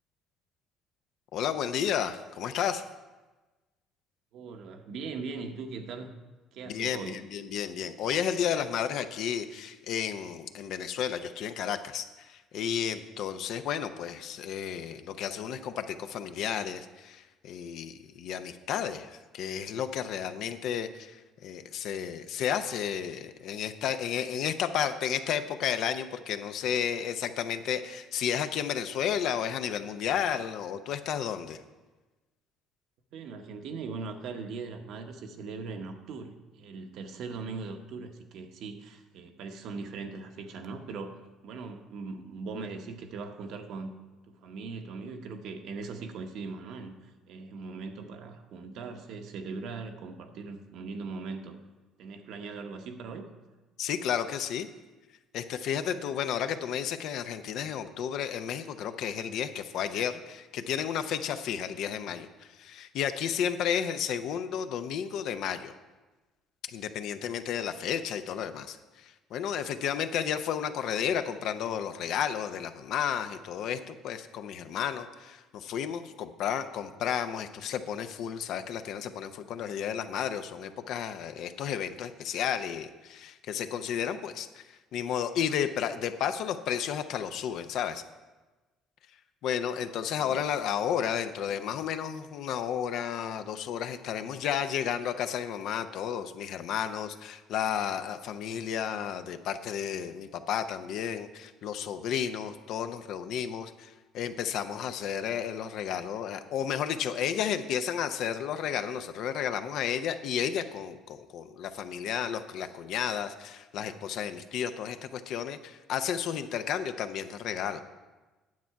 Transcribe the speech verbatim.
Hola, buen día. ¿Cómo estás? Hola, bien, bien. ¿Y tú qué tal? ¿Qué haces Bien, bien, hoy? bien, bien, bien. Hoy es el Día de las Madres aquí en, en Venezuela. Yo estoy en Caracas. Y entonces, bueno, pues eh, lo que hace uno es compartir con familiares y, y amistades, que es lo que realmente eh, se, se hace en esta, en, en esta parte, en esta época del año, porque no sé exactamente si es aquí en Venezuela o es a nivel mundial, o tú estás dónde. Estoy en Argentina y bueno, acá el Día de las Madres se celebra en octubre, el tercer domingo de octubre, así que sí, eh, parece que son diferentes las fechas, ¿no? Pero bueno, mm, vos me decís que te vas a juntar con tu familia y tu amigo y creo que en eso sí coincidimos, ¿no? En- es un momento para juntarse, celebrar, compartir un lindo momento. ¿Tenés planeado algo así para hoy? Sí, claro que sí. Este, fíjate tú, bueno, ahora que tú me dices que en Argentina es en octubre, en México creo que es el diez, que fue ayer, que tienen una fecha fija, el diez de mayo. Y aquí siempre es el segundo domingo de mayo, independientemente de la fecha y todo lo demás. Bueno, efectivamente ayer fue una corredera comprando los regalos de las mamás y todo esto, pues con mis hermanos. Nos fuimos, comprar, compramos, esto se pone full, sabes que las tiendas se ponen full cuando es el Día de las Madres o son épocas, estos eventos especiales que se consideran pues, ni modo. Y de, pra- de paso los precios hasta los suben, ¿sabes? Bueno, entonces ahora, en la- ahora, dentro de más o menos una hora, dos horas, estaremos ya llegando a casa de mi mamá, todos, mis hermanos, la familia de parte de mi papá también, los sobrinos, todos nos reunimos, empezamos a hacer eh, los regalos, eh, o mejor dicho, ellas empiezan a hacer los regalos, nosotros les regalamos a ella y ella con, con, con la familia, los- las cuñadas, las esposas de mis tíos, todas estas cuestiones, hacen sus intercambios también de regalos.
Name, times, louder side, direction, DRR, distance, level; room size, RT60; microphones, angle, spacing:
voice 1, 1.3-2.8 6.7-31.6 53.8-54.7 55.3-65.7 66.7-84.6 84.9-88.0 89.4-117.8, left 8 dB, 65° left, 10 dB, 0.6 m, -32 dB
voice 2, 4.3-6.1 6.5-7.2 33.1-43.9 44.3-51.6 52.0-53.3 90.2-90.4, right 4 dB, 65° right, 6 dB, 0.9 m, -40 dB
9.5 x 7.5 x 4.6 m, 1.2 s
cardioid pair, 115°, 0 cm